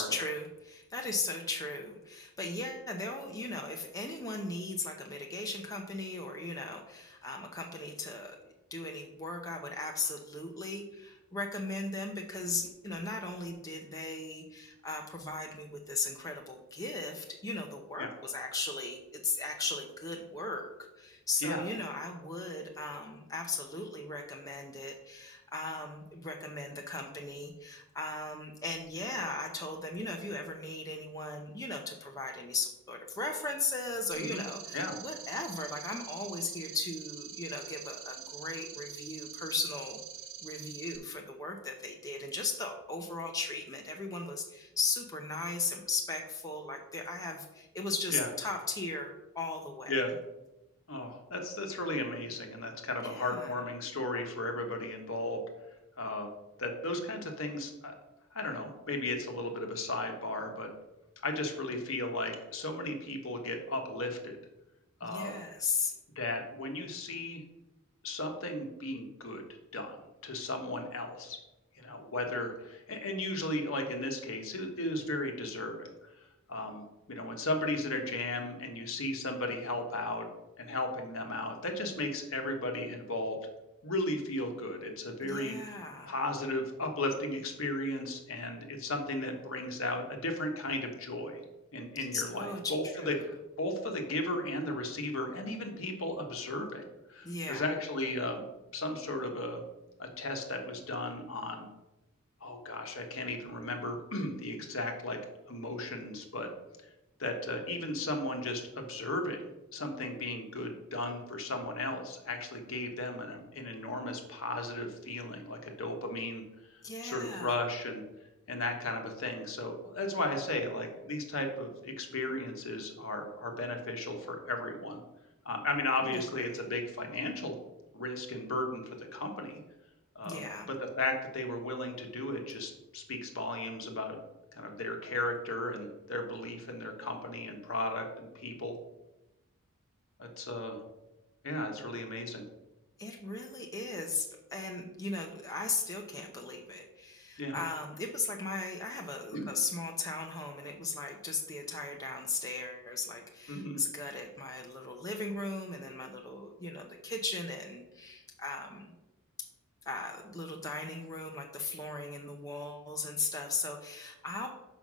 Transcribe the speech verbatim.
True. That is so true. But yeah, they'll, you know, if anyone needs like a mitigation company or, you know, um, a company to do any work, I would absolutely recommend them because, you know, not only did they uh, provide me with this incredible gift, you know, the Yeah. work was actually, it's actually good work. So, Yeah. you know, I would um, absolutely recommend it, um, recommend the company. Um, and yeah, I told them, you know, if you ever need anyone, you know, to provide any sort of references or, you know, Yeah. whatever, like I'm always here to, you know, give a, a great review, personal review for the work that they did and just the overall treatment. Everyone was super nice and respectful. Like there, I have, it was Yeah. just top tier all the way. Yeah. Oh, that's that's really amazing, and that's kind of a Yeah. heartwarming story for everybody involved. Uh, that those kinds of things, I, I don't know, maybe it's a little bit of a sidebar, but I just really feel like so many people get uplifted uh, Yes. that when you see something being good done to someone else, you know, whether a- and usually, like in this case, it, it was very deserving. Um, you know, when somebody's in a jam and you see somebody help out and helping them out, that just makes everybody involved really feel good. It's a very Yeah. positive, uplifting experience, and it's something that brings out a different kind of joy in in your life, So both for the true. both for the giver and the receiver, and even people observing. There's Yeah. actually um, some sort of a a test that was done on, oh gosh, I can't even remember the exact like emotions, but that uh, even someone just observing something being good done for someone else actually gave them an, em- an enormous positive feeling, like a dopamine sort of Yeah. rush and and that kind of a thing. So that's why I say like these type of experiences are are beneficial for everyone. Um, I mean, I obviously, it's a agree. big financial risk and burden for the company, uh, Yeah. but the fact that they were willing to do it just speaks volumes about kind of their character and their belief in their company and product and people. It's uh yeah, it's really amazing. It really is. And, you know, I still can't believe it. Yeah. Um, it was like my I have a, a small town home and it was like just the entire downstairs, like hmm was gutted. My little living room and then my little, you know, the kitchen and um uh little dining room, like the flooring and the walls and stuff. So I'll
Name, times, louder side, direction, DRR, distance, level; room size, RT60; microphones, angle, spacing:
voice 1, 0.0-8.4 8.7-20.7 21.0-40.0 40.4-50.0 53.0-53.6 65.0-65.9 85.2-86.2 92.1-93.2 97.2-97.7 116.8-117.6 126.0-126.7 130.2-130.7 143.0-144.3 144.5-158.9 159.9-164.5, left 3 dB, 15° left, 2 dB, 0.7 m, -37 dB
sound 1, 34.1-41.0, right 9 dB, 75° right, 1.2 m, -45 dB
voice 2, 50.9-55.4 56.0-56.3 56.6-57.9 58.3-60.7 61.2-64.4 65.0-65.4 66.1-67.4 68.0-69.4 69.7-70.0 70.2-71.4 71.7-75.9 76.5-80.3 80.6-83.4 83.8-85.6 86.1-91.4 91.7-93.1 93.6-98.5 98.7-99.6 100.0-101.7 102.4-105.2 105.5-106.5 107.2-118.0 118.5-125.0 125.4-127.6 127.9-129.6 130.1-134.2 134.5-138.7 140.2-140.8 141.4-142.4 147.4-147.6 149.3-149.5 153.5-153.8, left 2 dB, 70° left, 4 dB, 1.3 m, -35 dB
5.7 x 5.2 x 6.2 m, 0.96 s
head